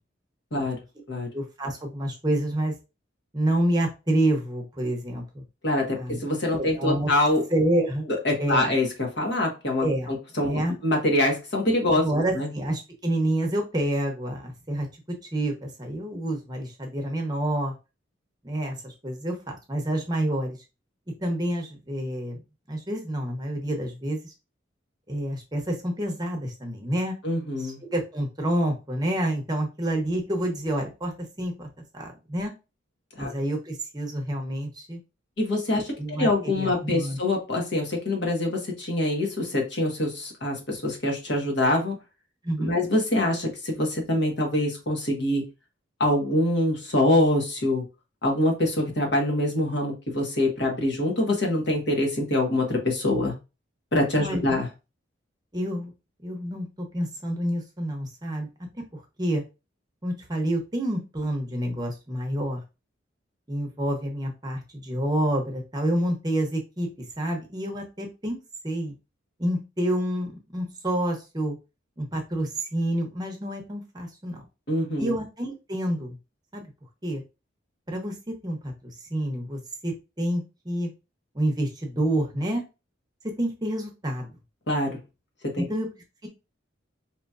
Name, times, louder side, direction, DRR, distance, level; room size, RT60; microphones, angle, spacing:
voice 1, 1.3-2.7 3.3-5.4 6.0-6.2 6.6-7.1 7.5-8.1 8.4-8.7 9.8-10.1 10.5-10.7 11.9-17.7 18.4-19.4 19.7-20.6 21.2-22.4 22.7-24.3 25.1-27.2 27.6-31.7 31.9-32.5 33.2-35.0 36.0-36.3 36.5-37.2 42.4-42.8 54.2-54.4 55.5-55.9 56.2-58.5 58.9-59.4 60.0-62.6 63.5-68.4 68.6-68.9 69.4-71.6 72.0-74.4 75.0-76.1 76.5-76.7 77.0-77.2 77.9-78.7 79.1-80.9 81.3-82.6 83.4-84.3 85.6-85.9 86.2-86.3, right 1 dB, 20° right, 2 dB, 0.8 m, -28 dB
voice 2, 5.6-7.4 8.2-12.1 12.3-12.5 27.2-27.8 33.1-33.3 35.4-42.0 42.6-45.4 46.0-47.8 48.2-53.3 53.9-54.7 74.7-75.1 84.7-85.0 85.4-85.6, left 1 dB, 65° left, 0 dB, 1.4 m, -25 dB
5.0 x 3.0 x 2.4 m, 0.28 s
head